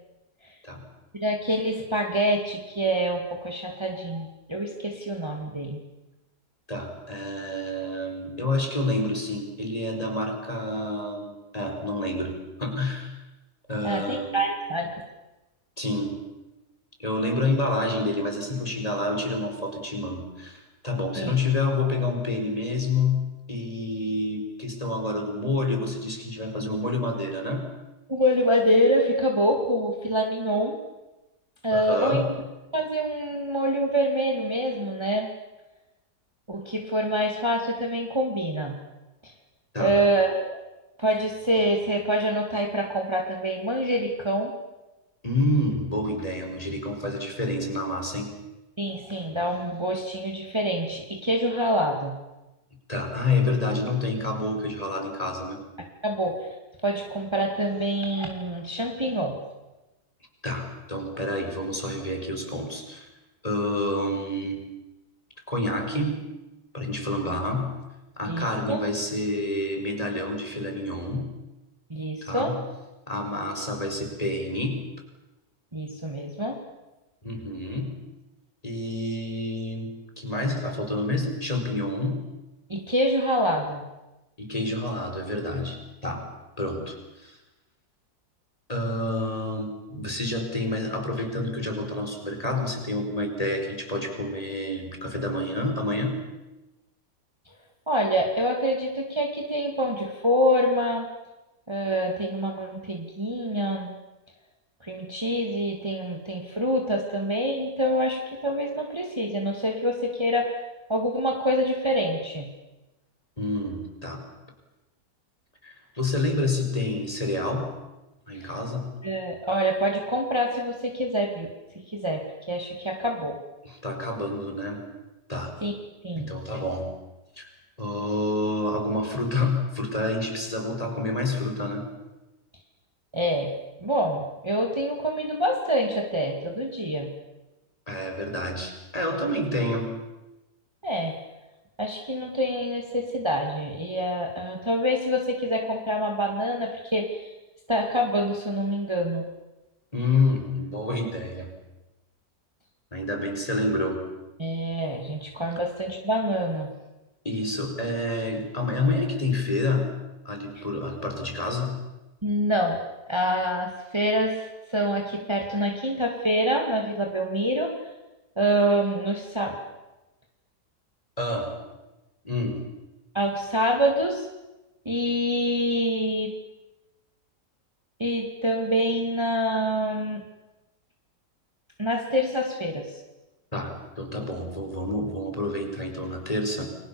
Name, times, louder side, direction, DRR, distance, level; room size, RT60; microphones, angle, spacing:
voice 1, 1.1-5.8 13.8-14.9 21.2-21.3 28.1-30.8 31.6-32.2 32.7-35.3 36.5-38.7 39.2-39.3 39.8-40.6 41.0-44.5 48.8-52.2 56.0-56.5 56.8-59.4 67.3-67.4 68.3-68.8 71.9-72.5 75.7-76.6 82.7-83.8 97.9-101.1 101.7-103.9 104.8-110.6 110.9-112.5 118.3-118.5 119.0-123.4 125.6-125.7 126.0-126.3 133.1-133.5 133.8-137.1 140.8-141.2 141.8-147.3 147.7-149.2 154.4-156.7 162.2-162.8 163.1-167.7 168.4-169.6 173.1-174.3 174.9-176.3 178.0-180.2 181.8-183.0, equal, 15° right, 2 dB, 2.4 m, -26 dB
voice 2, 6.7-13.1 13.7-14.4 15.8-16.2 17.0-27.7 31.7-32.3 39.7-40.0 45.2-48.3 52.9-55.6 60.4-63.1 63.4-64.6 65.5-66.2 66.7-67.7 68.2-71.3 72.2-72.6 73.1-74.8 77.2-77.9 78.6-82.2 84.4-86.3 86.6-87.4 88.7-96.2 113.4-114.3 115.6-117.7 118.3-118.9 123.6-124.8 125.3-125.6 126.1-126.9 127.4-127.5 127.8-131.9 137.9-140.0 149.9-151.5 152.9-154.0 157.3-159.9 160.3-161.8 171.2-171.5 172.2-172.6 183.5-186.8, left 2 dB, 20° left, 3 dB, 5.0 m, -28 dB
30.0 x 22.5 x 7.2 m, 1.0 s
omnidirectional pair, 1.8 m